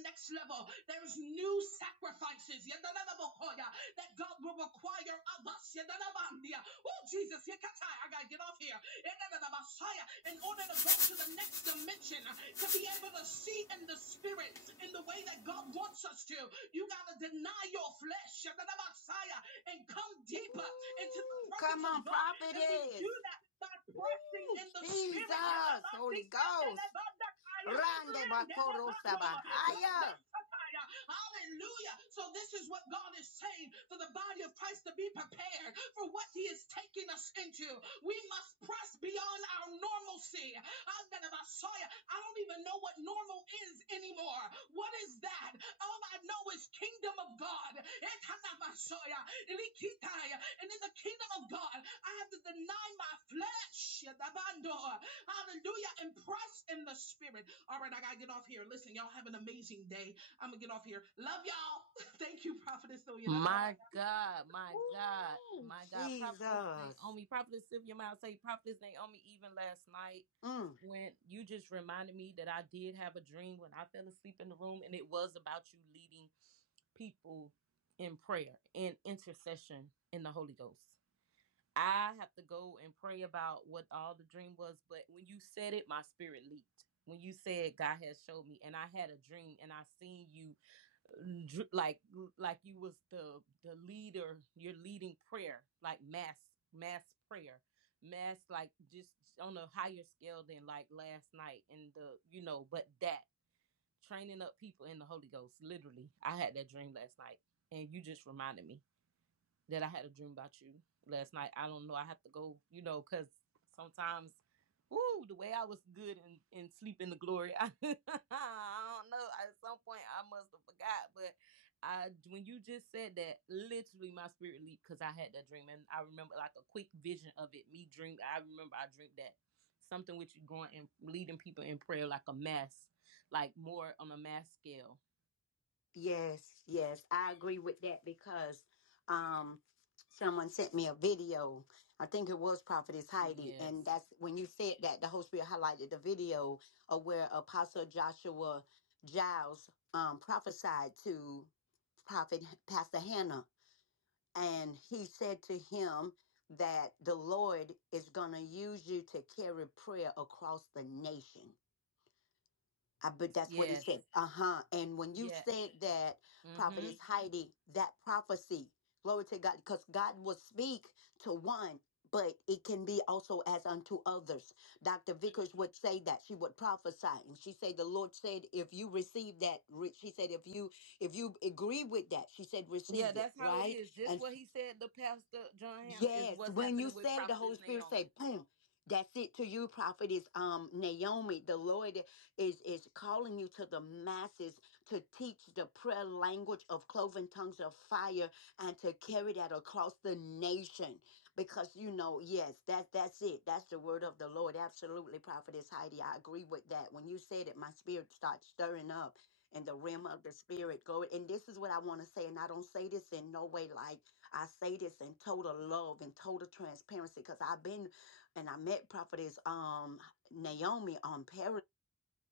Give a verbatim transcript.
next level. There's new sacrifices that God will require of us. Oh, Jesus, I got to get off here. In order to go to the next dimension, to be able to see in the spirit in the way that God wants us to, you got to deny your flesh and come deeper into the come on, prophet. And we do that by pressing in the Jesus, spirit. Holy Ghost. Hallelujah. So this is what God is saying for the body of Christ to be prepared for what he is taking us into. We must press beyond our normalcy. I don't even know what normal is anymore. What is that? All I know is kingdom of God. And in the kingdom of God, I have to deny my flesh. Hallelujah. And press in the spirit. All right, I got to get off here. Listen, y'all have an amazing day. I'm going to get off here. Love y'all. Thank you, Prophetess Sylvia. My God, my God, my God. Jesus. Prophetess Naomi, Prophetess Sylvia Miles say, Prophetess Naomi, even last night, mm. when you just reminded me that I did have a dream when I fell asleep in the room, and it was about you leading people in prayer and intercession in the Holy Ghost. I have to go and pray about what all the dream was, but when you said it, my spirit leaped. When you said God has showed me, and I had a dream, and I seen you like like you was the the leader, you're leading prayer, like mass mass prayer, mass like just on a higher scale than like last night, and the you know, but that training up people in the Holy Ghost. Literally, I had that dream last night, and you just reminded me that I had a dream about you last night. I don't know. I have to go, you know, because sometimes. Ooh, the way I was good in, in sleep in the glory. I, I don't know. At some point, I must have forgot. But I, when you just said that, literally my spirit leaped because I had that dream. And I remember like a quick vision of it. Me dream. I remember I dreamed that. Something with you going and leading people in prayer like a mass, like more on a mass scale. Yes, yes. I agree with that because um, someone sent me a video. I think it was Prophetess Heidi. Yes. And that's when you said that, the Holy Spirit highlighted the video of where Apostle Joshua Giles um, prophesied to Prophet Pastor Hannah. And he said to him that the Lord is going to use you to carry prayer across the nation. I but that's yes. what he said. Uh-huh. And when you yes. said that, mm-hmm. Prophetess Heidi, that prophecy, glory to God, because God will speak to one, but it can be also as unto others. Doctor Vickers would say that. She would prophesy. And she said, the Lord said, if you receive that, she said, if you if you agree with that, she said, receive yeah, it. Yeah, that's how right? it is. Just and what he said, the Pastor John Hannah. Yes, when you said the Holy Spirit said, boom. That's it to you, Prophetess um, Naomi. The Lord is, is calling you to the masses to teach the prayer language of cloven tongues of fire and to carry that across the nation. Because, you know, yes, that, that's it. That's the word of the Lord. Absolutely, Prophetess Heidi. I agree with that. When you said it, my spirit starts stirring up in the realm of the spirit. Go, and this is what I want to say, and I don't say this in no way like I say this in total love and total transparency, because I've been, and I met Prophetess um, Naomi on Paradise.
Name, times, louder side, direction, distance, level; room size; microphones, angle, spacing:
voice 1, 0.0-63.7, right 3 dB, 25° right, 0.8 m, -46 dB
sound 1, 10.3-13.3 13.7-13.8 14.6-14.7 15.2-15.3 15.5-15.7, left 4 dB, 15° left, 0.6 m, -37 dB
voice 2, 20.5-23.0 24.0-26.8 27.7-30.1 64.7-66.9 70.4-70.8 135.9-136.4 136.7-138.6 139.1-139.6 140.1-148.6 149.0-149.7 149.9-151.5 152.1-153.4 154.3-156.1 156.5-161.5 163.0-168.7 169.0-171.8 172.1-183.7 184.1-184.2 185.8-188.5 188.9-194.6 194.9-209.1 209.5-214.0 214.3-221.6, left 5 dB, 65° left, 0.4 m, -39 dB
voice 3, 63.3-70.2 70.8-76.3 77.0-77.5 78.0-80.7 81.8-86.6 87.1-96.3 96.7-97.0 97.3-97.6 98.0-99.1 99.4-103.2 104.0-107.4 107.7-108.8 109.7-113.3 113.8-114.3 114.9-120.5 120.8-129.3 129.9-132.7 133.1-135.0 143.2-143.7 163.5-163.8 165.2-165.5 166.4-166.9 182.9-187.3 187.6-187.9, right 7 dB, 75° right, 0.4 m, -44 dB
2.5 x 2.3 x 3.5 m
head